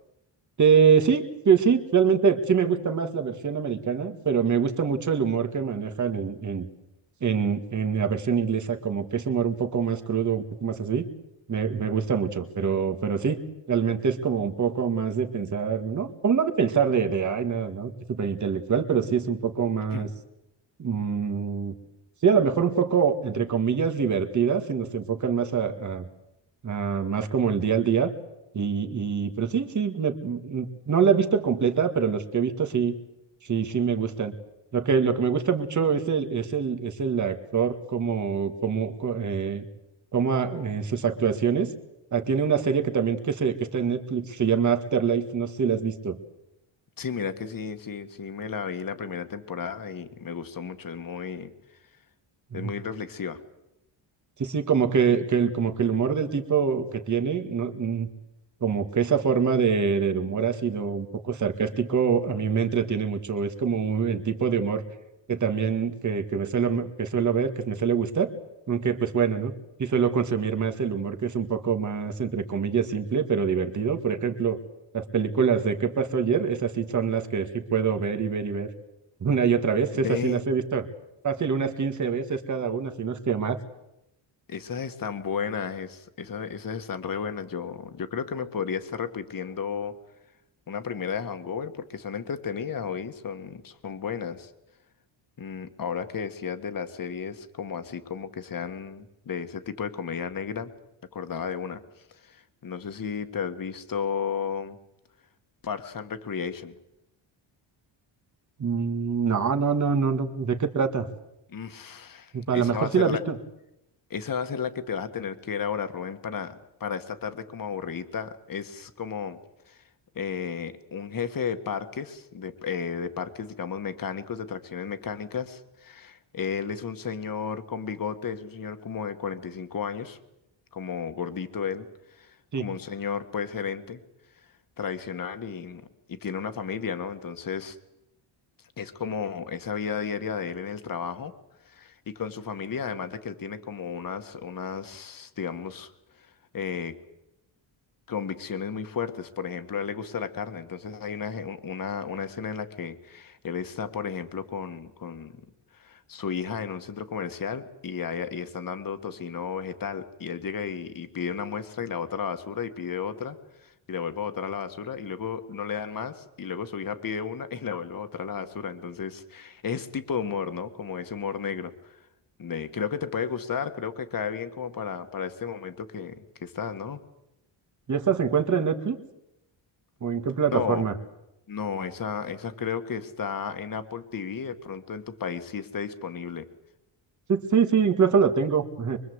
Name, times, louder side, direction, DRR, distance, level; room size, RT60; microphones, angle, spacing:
voice 1, 0.6-6.7 7.2-11.1 11.5-13.4 13.7-20.1 20.8-21.8 22.2-26.0 26.6-28.1 28.5-33.0 33.4-34.3 34.7-39.7 40.1-41.7 42.1-46.2 52.5-52.7 54.4-58.1 58.6-64.8 65.3-68.3 68.7-69.5 69.8-74.6 74.9-78.7 79.2-80.9 81.2-83.6 108.6-111.1 112.3-113.3 132.5-132.7 177.9-179.0 180.0-180.9 187.3-189.0, right 6 dB, 35° right, 8 dB, 1.9 m, -25 dB
voice 2, 47.0-51.5 52.5-53.4 80.0-80.5 84.5-90.0 90.7-94.5 95.4-100.7 101.1-101.8 102.2-104.8 105.6-106.7 111.5-113.2 114.1-119.4 119.7-119.8 120.2-130.2 130.7-134.0 134.8-135.8 136.1-137.8 138.8-141.3 141.7-145.9 146.2-146.3 146.5-146.9 148.1-155.4 155.7-172.0 172.4-177.0 180.5-180.8 181.5-186.5, left 6 dB, 40° left, 9 dB, 1.8 m, -33 dB
24.0 x 24.0 x 8.1 m, 0.87 s
wide cardioid pair, 170°, 49 cm